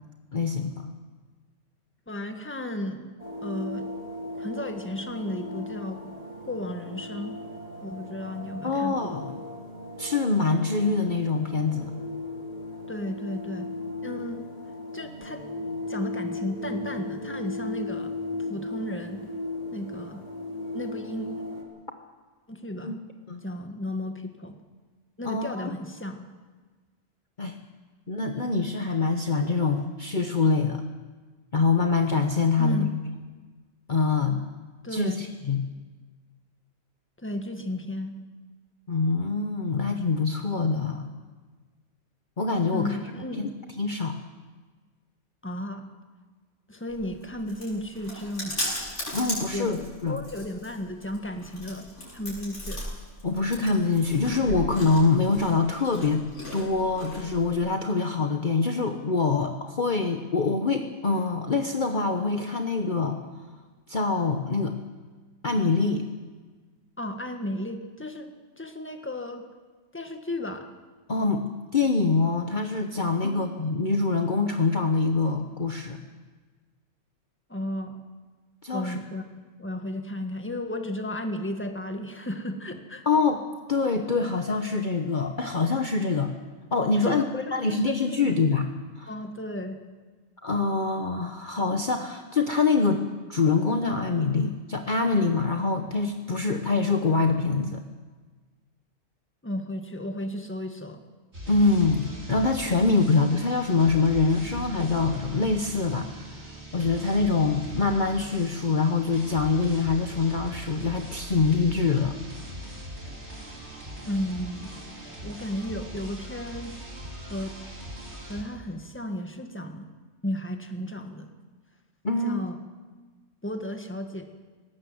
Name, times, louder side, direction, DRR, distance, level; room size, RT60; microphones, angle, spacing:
voice 1, 0.3-0.9 8.6-9.4 10.0-11.9 22.8-22.9 23.3-23.4 25.2-25.7 27.4-27.5 28.1-30.8 31.5-32.9 33.9-34.4 34.9-35.7 38.9-41.1 42.4-43.0 43.3-43.5 43.8-44.2 49.1-50.2 53.2-63.2 63.9-64.8 65.4-66.1 71.1-71.5 71.7-76.0 78.6-79.0 83.1-83.4 83.7-86.3 86.7-88.7 89.0-89.1 90.4-97.8 101.5-112.2 122.0-122.4, left 4 dB, 40° left, 5 dB, 1.2 m, -25 dB
voice 2, 2.1-3.1 3.4-3.9 4.4-6.0 6.5-7.3 7.8-9.1 12.9-13.7 14.0-14.5 14.9-15.4 15.9-18.1 18.5-19.2 19.7-20.2 20.7-21.3 22.5-23.0 23.4-24.6 25.2-26.2 32.6-32.9 34.8-35.3 37.2-38.1 42.7-43.4 45.4-45.8 46.7-48.6 49.5-49.8 50.1-51.9 52.1-52.9 67.0-68.3 68.6-69.4 69.9-70.6 73.2-73.4 77.5-78.0 78.7-79.2 79.6-83.1 87.0-88.3 89.1-89.8 99.4-101.0 114.1-114.7 115.2-116.7 117.3-117.6 118.3-119.9 120.2-121.3 122.2-122.6 123.4-124.3, left 1 dB, 10° left, 5 dB, 1.6 m, -34 dB
sound 1, 3.2-21.6, left 2 dB, 25° right, 3.5 m, -37 dB
Chewing mastication, 46.9-57.6, left 1 dB, 60° left, 7.7 m, -38 dB
sound 2, 101.3-118.4, right 1 dB, 55° right, 4.2 m, -41 dB
19.5 x 17.5 x 7.9 m, 1.4 s
omnidirectional pair, 1.4 m